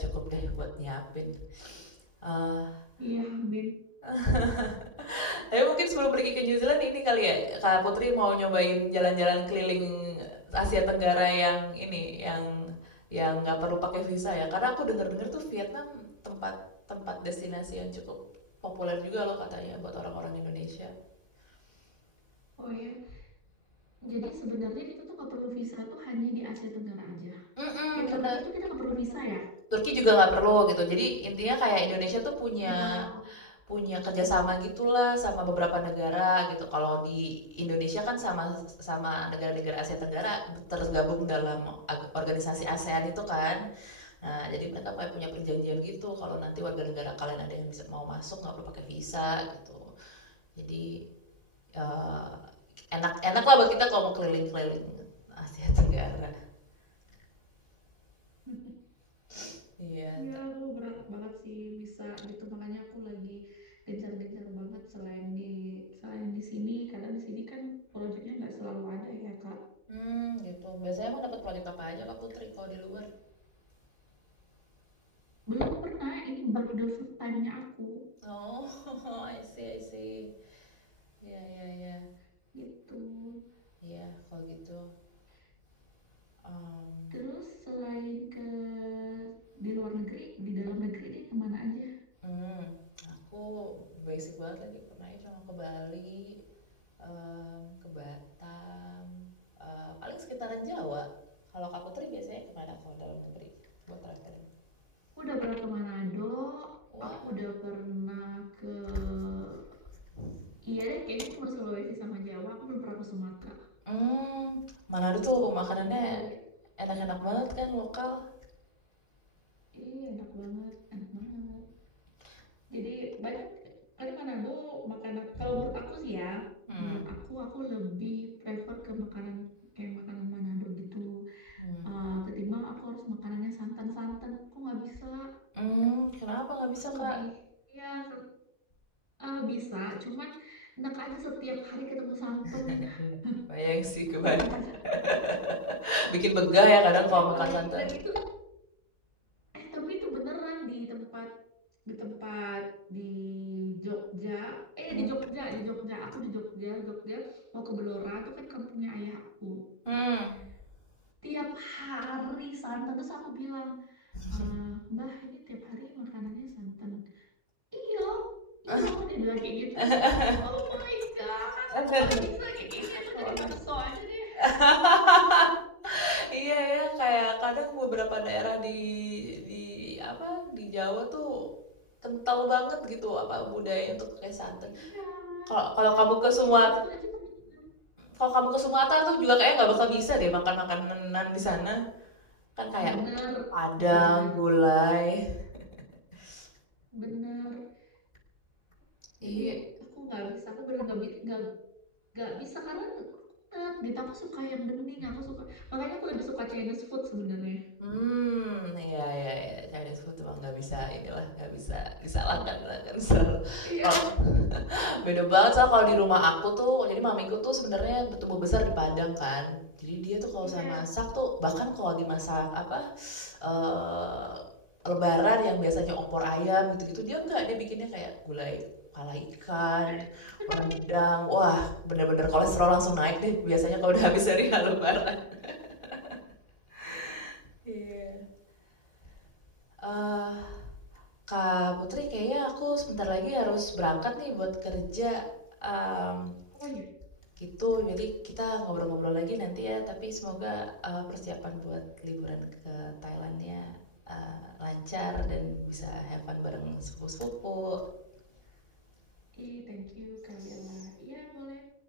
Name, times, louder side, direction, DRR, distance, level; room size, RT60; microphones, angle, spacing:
voice 1, 0.0-1.9 2.2-2.8 4.0-16.5 16.9-18.0 18.8-20.9 27.6-28.4 29.7-48.5 48.9-49.5 50.0-50.3 50.6-51.0 51.7-52.4 52.9-55.0 55.4-56.4 59.3-60.2 69.9-73.0 78.2-80.3 81.2-82.1 83.8-84.9 86.4-87.1 92.2-92.8 93.0-96.3 97.0-99.3 99.6-101.1 101.5-103.3 103.9-104.5 106.9-107.3 110.2-110.4 113.9-114.6 114.9-116.2 116.8-118.2 122.2-122.4 125.4-125.5 126.7-127.0 131.6-131.9 135.5-137.2 142.7-143.1 143.5-144.4 144.8-147.9 154.9-155.1 159.9-160.4 164.2-164.5 168.7-168.9 169.8-170.4 171.7-172.2 172.8-173.5 174.4-175.5 175.8-181.5 182.0-184.9 185.5-186.7 188.0-191.9 192.6-192.9 193.5-195.4 196.1-196.5 199.2-199.5 207.8-224.4 224.8-228.6 228.9-235.5 235.8-236.1 236.7-237.4 237.6-238.3 239.8-240.7 241.3-245.2 245.6-246.3 247.4-248.1 248.4-253.8 254.1-257.8 260.4-260.6, left 1 dB, 40° left, 0 dB, 5.8 m, -29 dB
voice 2, 3.0-3.8 22.6-23.3 24.0-27.4 27.9-29.5 32.6-33.3 58.5-58.7 60.1-69.6 75.5-78.0 82.5-83.4 87.1-92.0 105.2-106.7 107.0-109.6 110.6-113.5 115.8-116.4 119.7-121.7 122.7-123.7 124.0-126.5 126.8-129.5 129.8-135.3 136.8-137.3 137.7-138.2 139.2-143.4 144.1-144.7 147.1-148.2 149.5-151.3 151.9-159.6 161.2-167.3 167.7-168.3 168.6-169.9 170.4-174.6 184.6-185.6 185.9-186.0 186.8-187.6 192.8-193.5 193.9-194.3 196.9-197.6 199.2-199.6 199.9-201.5 202.1-203.1 203.5-207.7 212.3-212.6 213.6-214.0 220.4-220.9 229.8-230.0 230.4-230.5 246.6-246.9 259.3-261.6, left 1 dB, 15° right, -3 dB, 7.4 m, -37 dB
24.0 x 21.0 x 2.7 m, 0.80 s
omnidirectional pair, 1.5 m